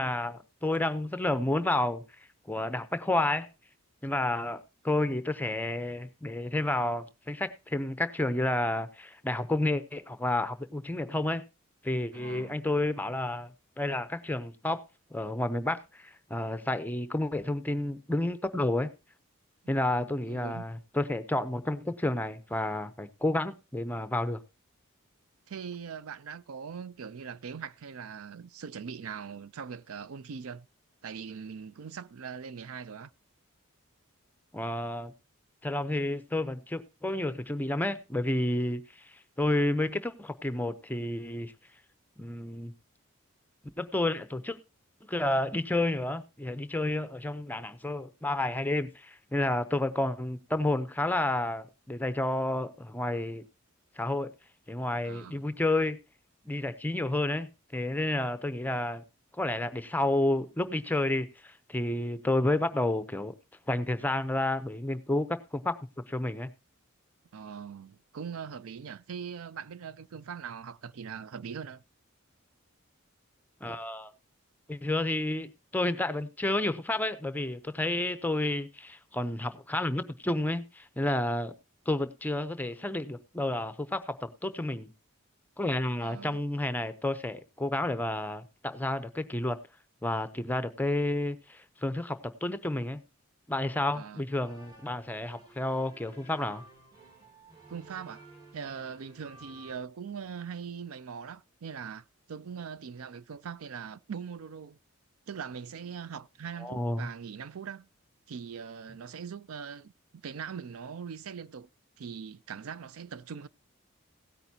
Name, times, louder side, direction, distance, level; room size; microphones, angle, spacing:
voice 1, 0.0-2.0 2.5-3.5 4.0-11.4 11.8-13.5 13.8-14.8 15.1-18.9 19.7-24.4 34.5-35.1 35.6-39.1 39.4-41.5 42.2-42.7 43.8-44.6 45.1-53.4 54.0-54.3 54.7-56.0 56.5-59.0 59.4-63.3 63.7-65.7 66.1-66.5 73.6-74.1 74.7-81.5 81.9-84.9 85.6-89.6 90.0-93.0 93.5-96.6 106.6-107.1, left 1 dB, 10° left, 0.6 m, -30 dB
voice 2, 12.1-12.6 19.9-20.6 22.6-22.9 25.5-30.7 31.0-33.1 55.0-55.4 67.3-71.8 86.0-86.4 93.9-94.2 97.7-98.2 98.5-104.8 105.3-107.9 108.3-111.7 112.0-113.5, right 6 dB, 80° right, 0.5 m, -41 dB
sound 1, 94.4-99.8, right 2 dB, 20° right, 2.7 m, -54 dB
16.5 x 9.0 x 2.8 m
head